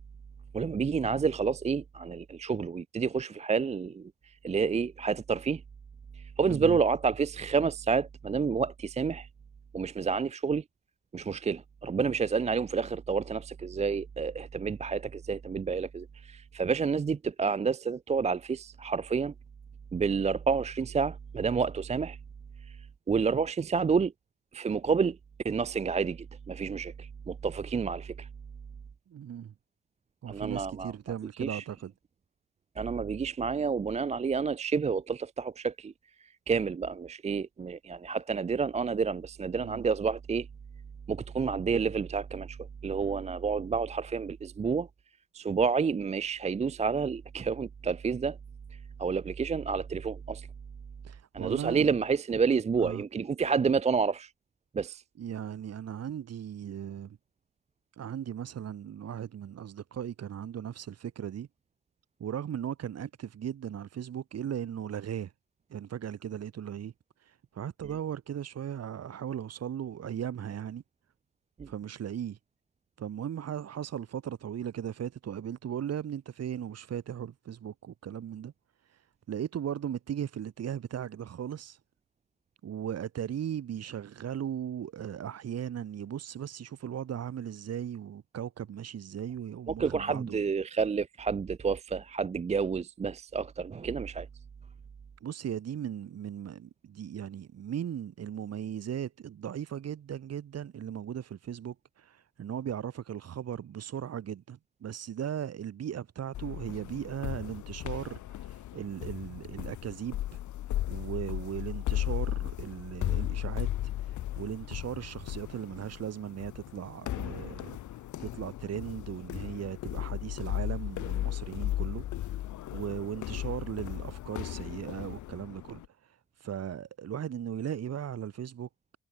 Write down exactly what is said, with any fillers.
ولما بيجي ينعزل خلاص ايه عن ال- الشغل ويبتدي يخش في الحياه ال- اللي هي ايه حياه الترفيه، هو بالنسبه له مهم. لو قعدت على الفيس خمس ساعات ما دام وقتي سامح ومش مزعلني في شغلي، مش مشكله، ربنا مش هيسالني عليهم في الاخر طورت نفسك ازاي، اه، اهتميت بحياتك ازاي، اهتميت بعيالك ازاي. فباشا الناس دي بتبقى عندها استعداد تقعد على الفيس حرفيا بال اربعة وعشرين ساعه ما دام وقته سامح، وال اربعة وعشرين ساعه دول في مقابل النصنج عادي جدا مفيش مشاكل، متفقين مع الفكره. مم. هو انا في ناس ما كتير ما ما بتعمل كده بيجيش اعتقد. انا ما بيجيش معايا، وبناء عليه انا شبه بطلت افتحه بشكل كامل بقى، مش ايه م- يعني حتى نادرا اه نادرا بس نادرا عندي اصبحت ايه ممكن تكون معديه الليفل بتاعك كمان شويه، اللي هو انا بقعد بقعد حرفيا بالاسبوع صباعي مش هيدوس على الاكونت بتاع الفيس ده او الابلكيشن على التليفون اصلا. انا ادوس عليه والله. لما احس ان بقالي اسبوع اه. يمكن يكون في حد مات وانا ما اعرفش بس. يعني انا عندي آه، عندي مثلا واحد من اصدقائي كان عنده نفس الفكرة دي، ورغم ان هو كان اكتف جدا على الفيسبوك الا انه لغاه. يعني فجأة كده لقيته لغيه، فقعدت م- ادور كده شوية احاول اوصل له ايامها يعني، م- فمش لاقيه. فالمهم ح- حصل فترة طويلة كده فاتت وقابلته بقول له يا ابني انت فين ومش فاتح الفيسبوك والكلام من ده، لقيته برضه متجه في الاتجاه بتاعك ده خالص. واتاريه بيشغله آه، احيانا يبص بس يشوف الوضع عامل ازاي والكوكب ماشي ازاي ويقوم ممكن يكون واخد حد بعضه. خلف، حد توفى، حد اتجوز، بس اكتر من كده مش عايز. بص هي دي من من م- دي يعني من المميزات الضعيفة جدا جدا اللي موجودة في الفيسبوك، ان هو بيعرفك الخبر بسرعة جدا، بس ده البيئة بتاعته هي بيئة لانتشار ال ال الأكاذيب و- والانتشار ال الإشاعات والانتشار الشخصيات اللي ملهاش لازمة ان هي تطلع آه، تطلع ترند وان هي تبقى حديث العالم والمصريين كله، و- وانتشار للأفكار السيئة والكلام ده كله. فالواحد انه يلاقي بقى على الفيسبوك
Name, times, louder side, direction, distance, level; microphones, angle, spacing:
voice 1, 0.5-5.6 6.2-9.3 9.7-10.6 11.1-19.3 19.9-22.2 22.7-22.8 23.1-24.1 24.5-25.2 25.4-28.3 30.3-30.9 31.4-31.6 32.8-35.9 36.2-40.5 41.1-42.6 42.8-44.9 45.3-48.4 48.7-50.5 51.3-54.3 54.7-55.0 71.6-71.7 89.8-94.3, right 5 dB, 20° right, 0.4 m, -29 dB
voice 2, 6.5-6.8 29.1-29.5 30.2-31.9 39.6-39.9 51.0-51.9 52.8-53.0 55.2-57.2 57.9-61.5 62.2-65.3 65.7-66.9 67.2-70.8 71.7-72.4 73.0-78.5 78.8-81.8 82.6-90.4 95.2-110.4 110.9-122.4 122.7-128.7, right 9 dB, 55° right, 2.1 m, -37 dB
sound 1, 106.3-125.9, left 13 dB, 75° left, 1.7 m, -36 dB
cardioid pair, 90°, 30 cm